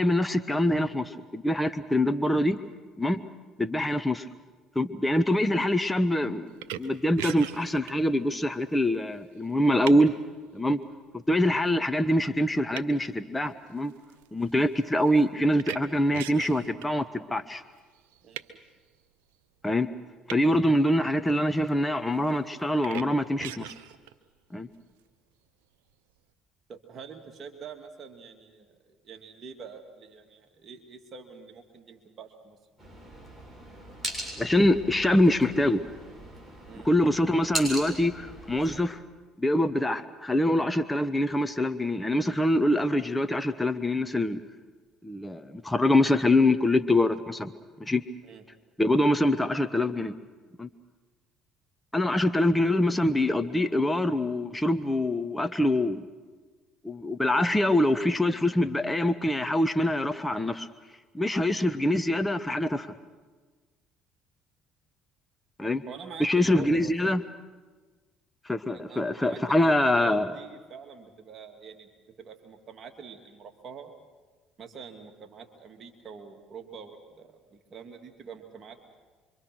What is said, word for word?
تعمل نفس الكلام ده هنا في مصر، بتجيب الحاجات الترندات بره دي تمام بتبيعها هنا في مصر. يعني بطبيعه الحال الشاب الماديات بتاعته مش احسن حاجه، بيبص الحاجات المهمه الاول تمام. فبطبيعه الحال الحاجات دي مش هتمشي والحاجات دي مش هتتباع تمام. ومنتجات كتير قوي في ناس بتبقى فاكره ان هي هتمشي وهتتباع وما بتتباعش فاهم. فدي برضو من ضمن الحاجات اللي انا شايف ان هي عمرها ما تشتغل وعمرها ما تمشي في مصر فاهم. طب هل انت شايف ده مثلا يعني يعني ليه بقى يعني ايه ايه السبب ان ممكن دي ما تتباعش في مصر؟ عشان الشعب مش محتاجه بكل بساطه. مثلا دلوقتي موظف بيقبض بتاع خلينا نقول عشرة آلاف جنيه خمسة آلاف جنيه، يعني مثلا خلينا نقول الافريج دلوقتي عشرة آلاف جنيه. الناس اللي متخرجه مثلا خلينا من كليه تجاره مثلا ماشي بيقبضوا مثلا بتاع عشرة آلاف جنيه. انا ال عشرة آلاف جنيه دول مثلا بيقضيه ايجار وشرب واكل وبالعافيه، ولو في شويه فلوس متبقيه ممكن يحوش منها يرفع عن نفسه، مش هيصرف جنيه زياده في حاجه تافهه فاهم. مش هيصرف جنيه زياده ف ف ف ف في حاجه فعلا بتبقى يعني بتبقى في المجتمعات المرفهه مثلا مجتمعات امريكا واوروبا والكلام ده، دي بتبقى مجتمعات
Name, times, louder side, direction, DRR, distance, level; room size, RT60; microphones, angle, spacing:
voice 1, 0.0-2.6 3.0-3.2 3.6-4.3 4.7-10.1 10.5-10.8 11.1-13.9 14.3-17.6 19.6-19.9 20.3-23.7 24.5-24.7 34.4-35.8 36.8-39.0 39.4-44.4 45.0-47.5 47.8-48.0 48.8-50.1 50.6-50.7 51.9-56.0 56.8-60.7 61.1-62.9 65.6-65.8 66.2-67.2 68.4-70.3, left 1 dB, 10° left, 9 dB, 1.2 m, -24 dB
sound 1, 6.5-10.2 10.8-11.2 11.9-12.1 12.3-16.9 17.8-18.5 20.3-20.5 20.8-21.9 22.1-23.0 23.4-24.1, right 12 dB, 85° right, 1.0 m, -40 dB
voice 2, 26.7-32.6 36.7-36.9 48.2-48.4 65.9-67.1 68.7-71.9 72.2-73.9 74.6-79.0, right 5 dB, 50° right, 5 dB, 2.5 m, -45 dB
sound 2, 32.8-38.8, right 1 dB, 15° right, 7.7 m, -39 dB
26.0 x 24.5 x 6.3 m, 1.3 s
hypercardioid pair, 65°, 0 cm